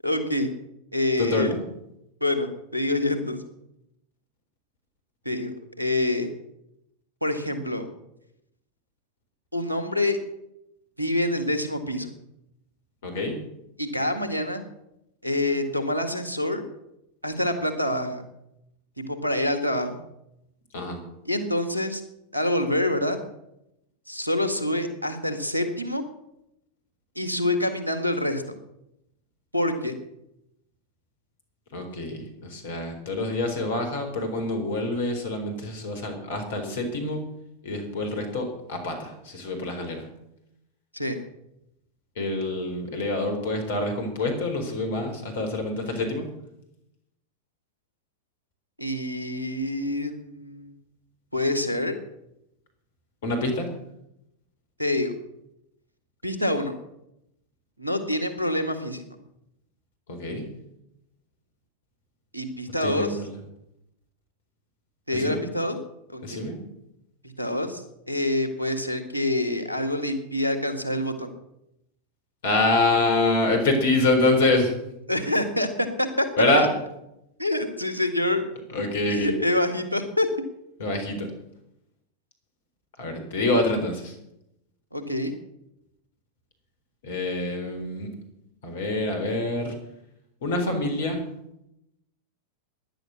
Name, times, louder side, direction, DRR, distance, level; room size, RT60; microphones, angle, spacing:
voice 1, 0.0-0.5 0.9-1.5 2.2-3.4 5.3-6.3 7.2-7.9 9.5-10.2 11.0-12.1 13.8-14.6 15.2-16.6 17.2-18.2 19.0-20.0 21.2-22.0 22.3-23.2 24.1-26.0 27.2-28.6 29.5-29.9 40.9-41.2 48.8-50.8 51.3-52.0 54.8-55.1 56.2-56.7 57.8-59.0 62.3-63.2 65.1-65.8 66.1-66.4 67.2-71.3 75.1-76.3 76.6-76.7 77.4-78.5 79.1-80.3 84.9-85.3, left 1 dB, 85° right, 7 dB, 2.0 m, -26 dB
voice 2, 1.2-1.6 13.0-13.4 20.7-21.0 31.7-37.2 37.6-40.1 42.2-46.3 53.2-53.7 60.1-60.5 62.8-63.4 65.1-65.4 66.2-66.6 72.4-74.7 76.4-76.7 78.7-79.3 80.8-81.3 83.0-84.1 87.0-88.1 88.6-89.7 90.4-91.2, left 2 dB, 60° left, 5 dB, 4.1 m, -26 dB
15.5 x 11.0 x 6.4 m, 0.84 s
figure-of-eight pair, 90°, 0 cm